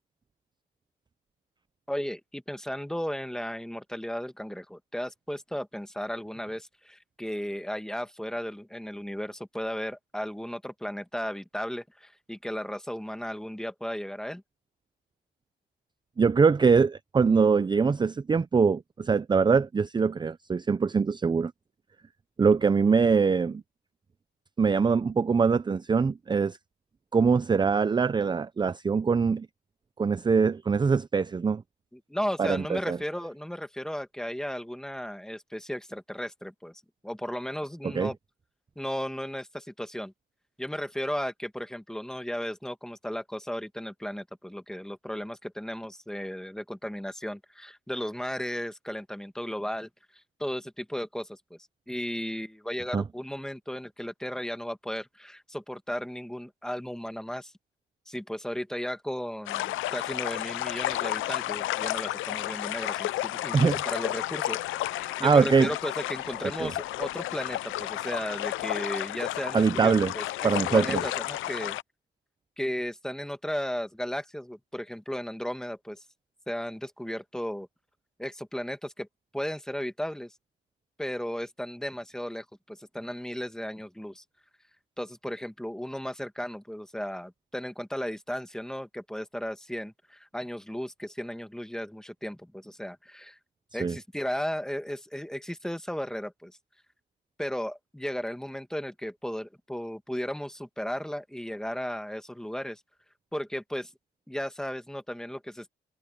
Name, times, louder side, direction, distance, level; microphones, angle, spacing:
voice 1, 1.9-14.4 31.9-38.2 38.7-40.1 40.6-49.9 50.4-51.6 51.9-57.5 58.1-71.8 72.6-76.0 76.5-77.7 78.2-79.1 79.3-80.3 81.0-84.2 85.0-93.4 93.7-96.6 97.4-102.8 103.3-103.9 104.3-105.7, equal, 5° left, 1.6 m, -35 dB
voice 2, 16.2-21.5 22.4-23.6 24.6-26.6 27.1-29.5 30.0-31.6 32.4-33.0 37.9-38.1 52.9-53.0 63.5-63.8 65.2-65.7 66.6-66.7 69.5-70.1 70.4-71.0 93.8-94.0, right 5 dB, 20° right, 0.5 m, -23 dB
sound 1, 59.5-71.8, left 15 dB, 85° left, 0.7 m, -32 dB
cardioid pair, 90°, 20 cm